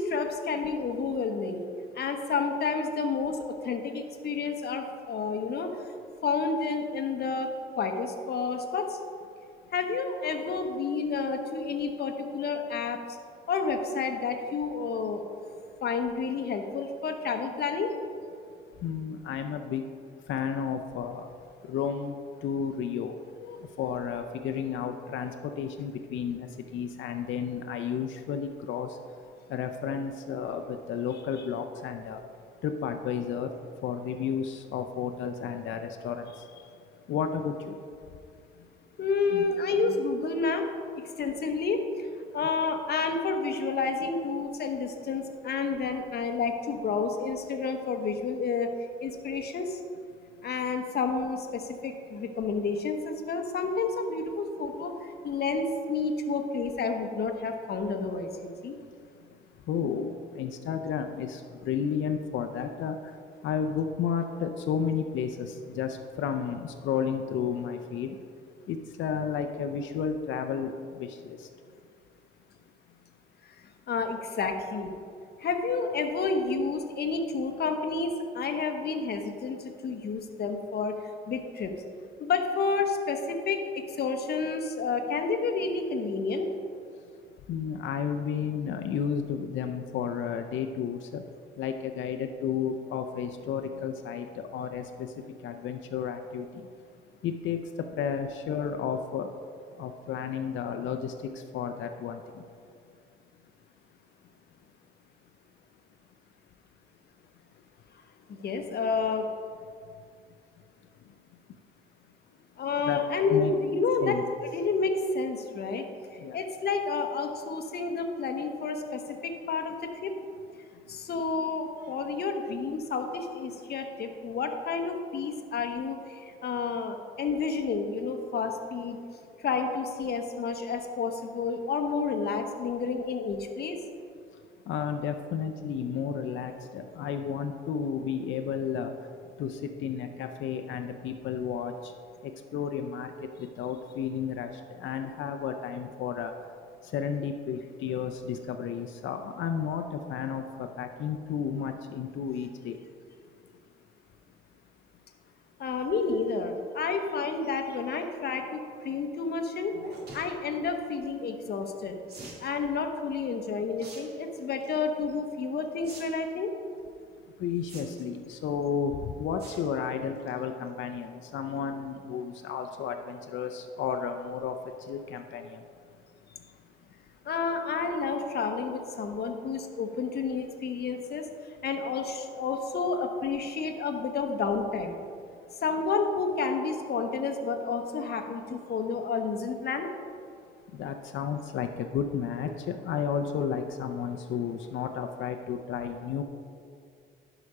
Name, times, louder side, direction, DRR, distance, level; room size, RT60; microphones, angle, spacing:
voice 1, 0.0-1.6 1.9-5.7 6.2-7.5 7.8-9.0 9.7-13.0 13.5-15.2 15.8-18.0 39.0-40.7 41.0-42.1 42.3-48.7 49.0-49.8 50.4-58.8 73.9-74.9 75.4-81.0 81.3-81.7 82.2-86.5 108.3-109.3 112.6-114.2 114.5-115.9 116.3-120.1 120.9-129.0 129.4-133.8 155.6-159.7 160.1-162.0 162.4-166.5 177.2-181.3 181.6-185.0 185.6-189.9, left 4 dB, 55° left, 5 dB, 1.0 m, -30 dB
voice 2, 18.8-19.9 20.3-21.3 21.6-22.2 22.4-29.0 29.5-32.2 32.6-33.5 33.8-36.3 37.1-37.8 39.3-39.4 39.8-40.0 59.7-63.0 63.4-68.2 68.7-71.5 87.5-91.2 91.6-95.1 95.4-96.7 97.2-99.3 99.8-102.4 112.9-113.0 113.3-113.5 114.0-114.2 116.2-116.4 134.7-138.9 139.4-141.9 142.2-146.3 146.9-152.8 167.4-174.6 174.8-175.6 190.7-196.2, left 7 dB, 75° left, 6 dB, 0.6 m, -32 dB
sound 1, 159.8-160.2 162.1-162.4 163.8-164.0 164.4-164.7 165.8-166.0 166.3-166.4 167.6-168.1 169.4-169.7 170.1-170.3 170.7-170.8 170.9-171.0, right 2 dB, 55° right, 2.2 m, -45 dB
11.0 x 5.0 x 5.4 m, 2.3 s
cardioid pair, 90°, 20 cm